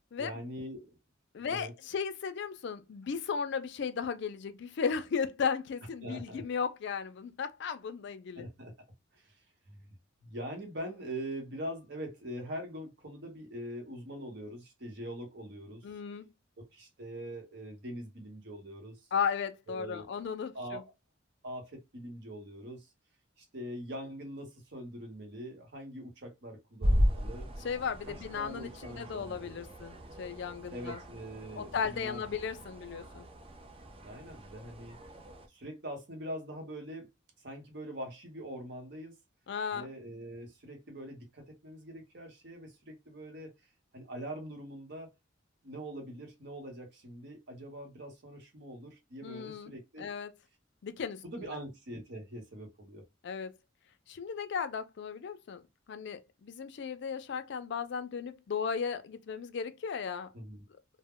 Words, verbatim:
Ve Yani, ve evet. şey hissediyor musun? Bir sonra bir şey daha gelecek. Bir felaketten kesin bilgim yok yani bunda bununla ilgili. Yani, ben, eee, biraz evet, eee, her go konuda bir, eee, uzman oluyoruz. İşte, jeolog oluyoruz. Hımm. Yok, işte, eee, deniz bilimci oluyoruz. A, evet, doğru. Eee, Onu a unutmuşum. afet bilimci oluyoruz. İşte, yangın nasıl söndürülmeli? Hangi uçaklar kullanılmalı? Şey var bir de Kaç tane binanın içinde de uçağımız var? olabilirsin şey yangında. Evet, eee, Otelde bina yanabilirsin biliyorsun. Aynen ve, hani, sürekli aslında biraz daha böyle sanki böyle vahşi bir ormandayız A! ve, eee, sürekli böyle dikkat etmemiz gerekiyor her şeye ve sürekli böyle, hani, alarm durumunda ne olabilir, ne olacak şimdi, acaba biraz sonra şu mu olur diye böyle Hımm, sürekli evet. Diken Bu da bir üstünde. anksiyeteye sebep oluyor. Evet. Şimdi ne geldi aklıma biliyor musun? Hani, bizim şehirde yaşarken bazen dönüp doğaya gitmemiz gerekiyor ya. Hı hı.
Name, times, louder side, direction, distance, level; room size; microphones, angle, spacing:
voice 1, 0.2-1.0 1.5-1.7 6.0-6.4 8.4-8.7 9.1-9.4 9.7-9.8 10.2-15.9 16.6-19.0 19.7-20.1 20.5-20.8 21.4-22.9 23.4-27.5 28.1-29.5 30.7-32.2 34.0-35.0 35.5-37.1 37.4-39.2 39.7-43.5 43.9-45.1 45.6-50.1 51.2-53.0 60.3-60.6, equal, 60° right, 0.9 m, -43 dB
voice 2, 1.3-8.5 15.8-16.3 19.1-20.8 27.6-31.0 31.6-33.2 39.5-39.9 49.2-49.7 50.0-50.3 50.8-51.6 53.2-53.6 54.1-55.6 55.9-60.3, left 6 dB, 60° left, 0.4 m, -35 dB
sound 1, 26.8-35.5, equal, 30° right, 0.4 m, -36 dB
2.1 x 2.1 x 3.5 m
head